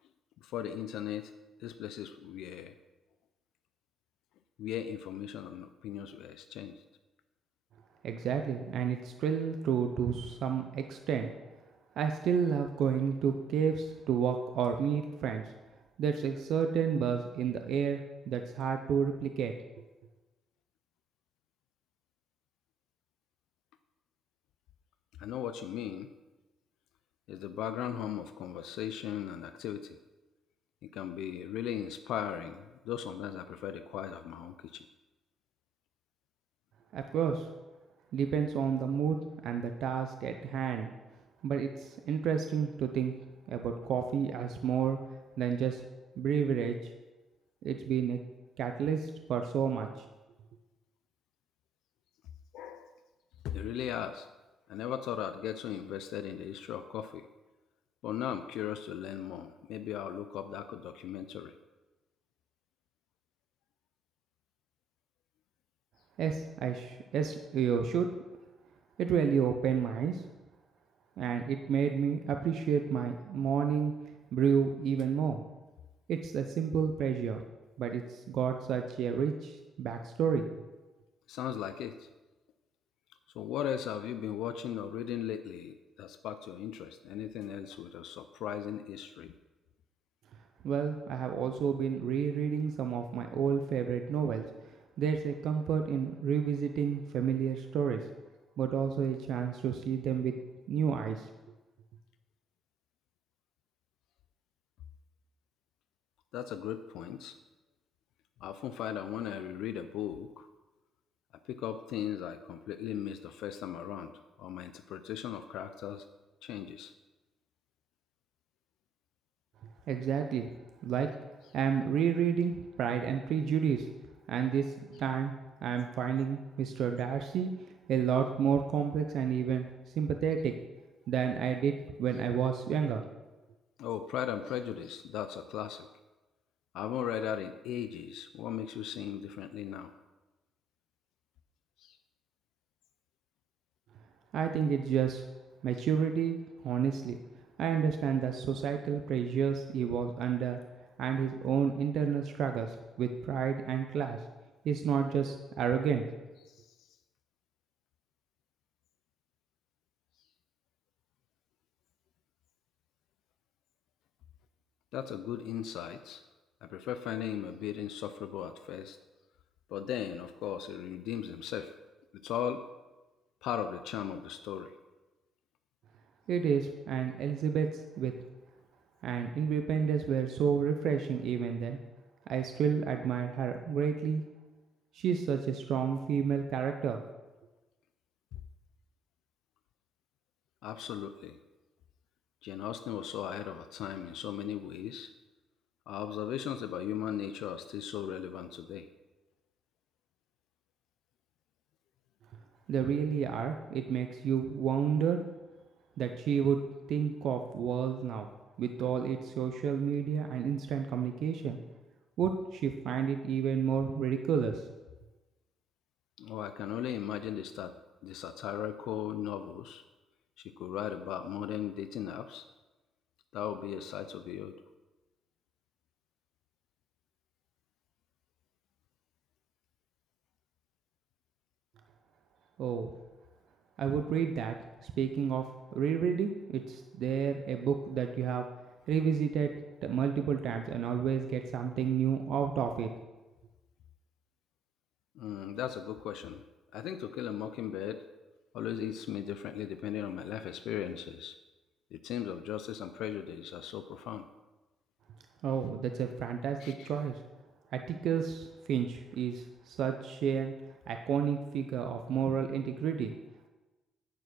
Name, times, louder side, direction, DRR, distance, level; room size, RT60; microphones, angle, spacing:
voice 1, 0.4-1.3 1.6-2.7 4.6-6.8 25.2-26.1 27.3-30.0 30.9-34.9 52.5-52.9 53.4-54.3 54.7-57.3 58.0-61.5 81.3-82.1 83.3-89.3 106.3-107.4 108.4-110.5 111.5-114.1 114.4-116.1 116.4-116.9 133.8-135.9 136.7-139.9 141.8-142.0 156.5-156.7 164.9-166.2 166.6-169.0 169.7-171.7 172.2-172.6 173.4-174.8 190.6-191.4 192.4-195.1 195.9-198.9 216.2-217.8 218.0-219.8 220.4-222.5 223.3-224.6 245.2-246.4 246.7-248.0 248.5-251.4 251.9-254.3 256.6-256.9, left 10 dB, 90° left, 9 dB, 0.4 m, -38 dB
voice 2, 8.0-11.3 12.0-15.5 16.0-19.5 36.9-37.5 38.1-39.2 39.4-40.9 41.4-43.1 43.5-45.0 45.4-45.8 46.2-46.9 47.6-48.2 48.6-50.1 66.2-68.1 69.0-70.2 71.2-73.9 74.3-75.4 76.1-77.4 77.8-80.4 90.6-98.1 98.6-100.3 100.7-101.3 119.9-120.5 120.8-121.1 121.5-123.9 124.3-125.3 125.6-130.5 131.1-133.0 144.3-145.2 145.6-146.4 146.6-147.2 147.6-150.6 151.0-154.2 154.6-156.0 176.3-178.1 179.0-181.8 182.3-184.2 184.9-187.0 202.7-205.2 206.0-206.6 206.9-208.3 208.6-211.6 212.2-214.6 232.6-232.9 233.8-234.6 234.8-235.5 235.7-238.4 238.9-239.5 239.8-242.9 255.4-257.2 257.7-260.5 260.9-263.1, right 7 dB, 75° right, 6 dB, 0.5 m, -31 dB
9.5 x 4.4 x 6.1 m, 1.1 s
cardioid pair, 90°, 0 cm